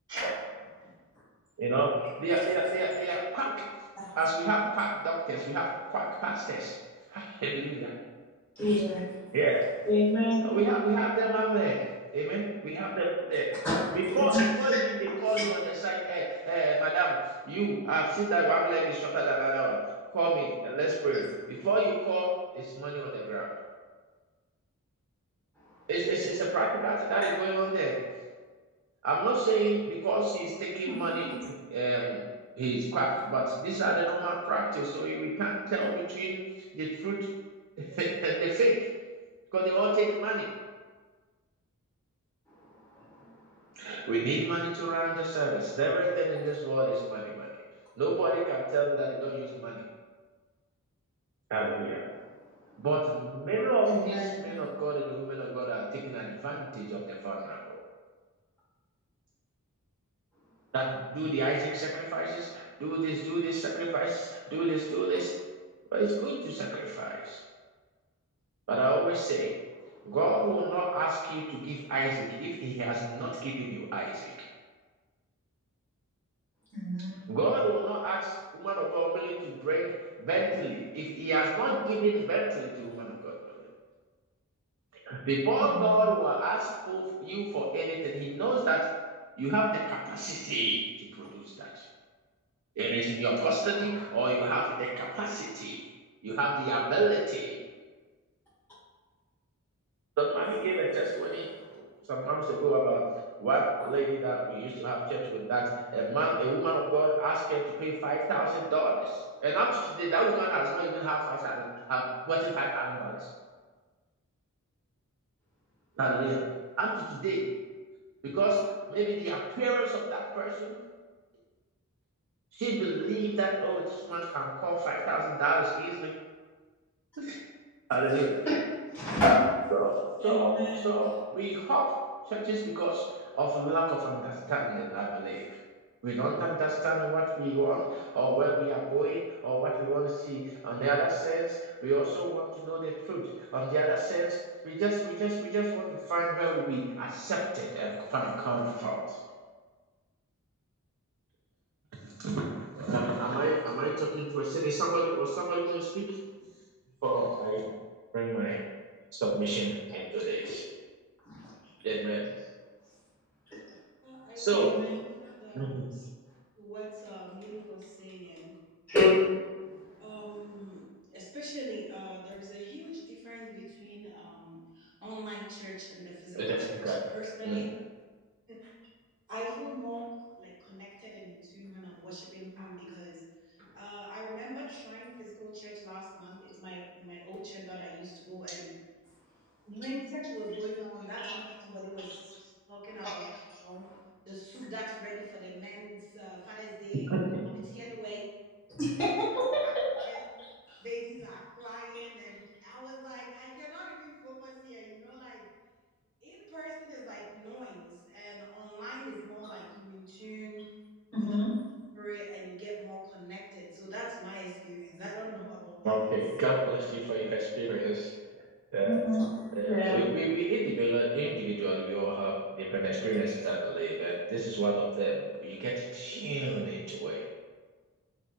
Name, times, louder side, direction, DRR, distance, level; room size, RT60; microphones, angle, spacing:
voice 1, 0.1-0.9 164.0-164.7 165.2-166.1 166.6-168.5 170.0-177.6 178.5-178.7 179.3-180.1 180.3-188.7 189.6-192.3 192.7-193.3 193.6-193.9 194.2-197.1 197.6-198.2 199.6-199.7 200.0-200.2 200.8-205.4 206.2-210.6 211.1-211.4 211.9-216.2, right 1 dB, 20° right, -9 dB, 0.9 m, -43 dB
voice 2, 1.6-1.9 2.2-3.7 4.2-6.7 7.1-7.9 9.3-9.7 10.4-11.8 12.1-13.5 13.9-19.8 20.1-23.5 25.9-28.0 29.0-32.2 32.6-36.4 36.7-37.3 37.8-38.8 39.5-40.5 43.8-47.5 48.0-49.8 51.5-52.1 52.8-57.8 60.7-65.3 65.9-67.4 68.7-69.5 70.0-74.3 77.3-79.9 80.2-83.6 85.1-88.8 89.4-91.9 92.8-95.8 96.2-97.6 100.2-103.0 103.4-113.3 116.0-116.4 116.8-117.4 118.2-118.6 118.9-120.8 122.5-126.1 127.2-127.4 127.9-128.4 129.7-129.9 130.2-131.9 132.3-135.6 136.0-144.4 144.6-149.2 152.0-156.2 157.0-157.6 158.1-158.6 159.1-160.6 161.8-162.3 164.4-164.7 165.5-165.8 176.3-177.0 177.4-177.6 197.1-197.5 215.8-218.4 218.7-219.0 219.5-227.2, right 2 dB, 75° right, -2 dB, 0.4 m, -29 dB
voice 3, 8.5-9.4 9.8-10.5 13.6-13.8 14.1-14.8 15.4-15.5 27.2-27.3 30.8-31.3 42.9-43.3 53.8-54.5 76.7-77.2 85.6-86.0 128.4-128.6 128.9-129.3 130.2-130.9 159.9-160.0 161.2-161.5 164.5-164.9 168.9-169.1 191.2-191.3 198.8-199.6 200.0-200.1 200.7-200.8 211.1-211.5 218.8-220.0, left 1 dB, 10° left, -12 dB, 1.5 m, -29 dB
3.4 x 2.4 x 2.3 m, 1.4 s
head